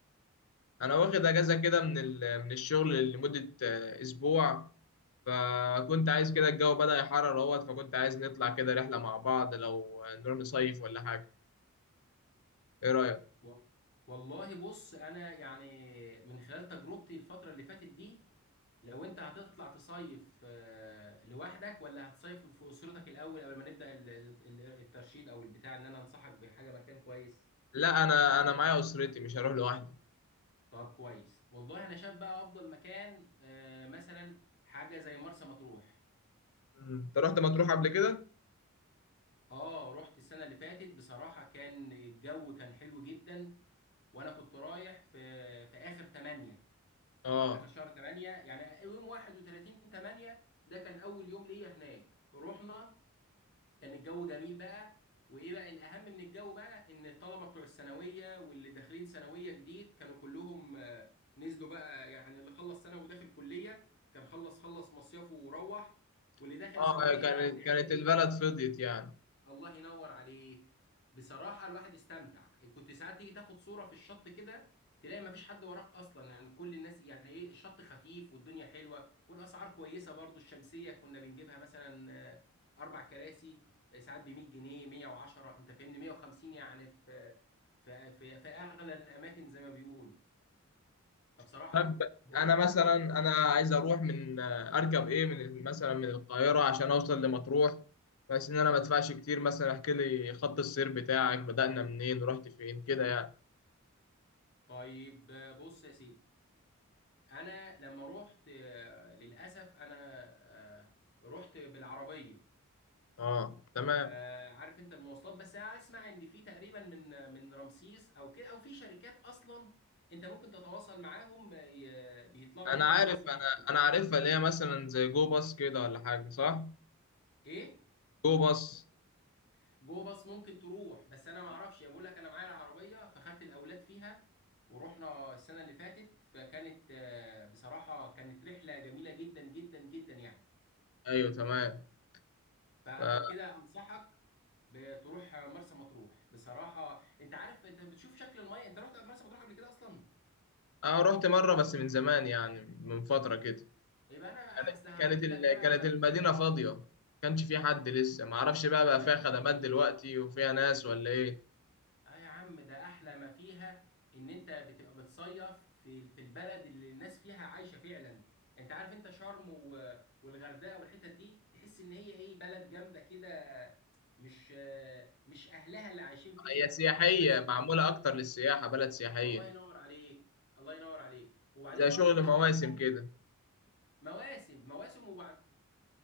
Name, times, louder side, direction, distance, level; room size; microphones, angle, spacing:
voice 1, 0.8-4.7 5.3-11.2 12.8-13.2 27.7-29.9 36.8-38.2 47.2-47.6 66.8-69.1 91.7-92.1 92.3-97.8 98.3-103.3 113.2-114.1 122.7-126.8 128.2-128.8 141.1-141.8 143.0-143.3 150.8-153.6 154.6-154.7 155.0-156.8 157.2-161.4 176.5-179.4 181.8-183.0, left 6 dB, 75° left, 0.5 m, -30 dB
voice 2, 14.1-18.3 18.8-27.4 30.7-36.0 39.5-43.6 44.1-46.6 47.5-52.0 52.3-53.0 53.8-54.9 55.3-61.1 61.4-63.9 64.1-65.9 66.4-68.1 69.4-70.7 71.1-74.7 75.0-82.4 82.8-83.6 83.9-87.4 87.8-90.2 91.4-91.9 92.3-92.5 104.7-106.2 107.3-110.9 111.2-112.4 114.0-119.7 120.1-123.7 127.4-127.8 129.8-134.2 134.7-140.4 142.9-144.1 144.7-150.1 154.1-156.3 158.8-159.1 162.1-163.9 164.1-168.2 168.6-173.8 174.2-177.3 179.2-180.3 180.6-182.8 184.0-185.4, left 1 dB, 50° left, 2.0 m, -48 dB
12.5 x 4.6 x 3.4 m
head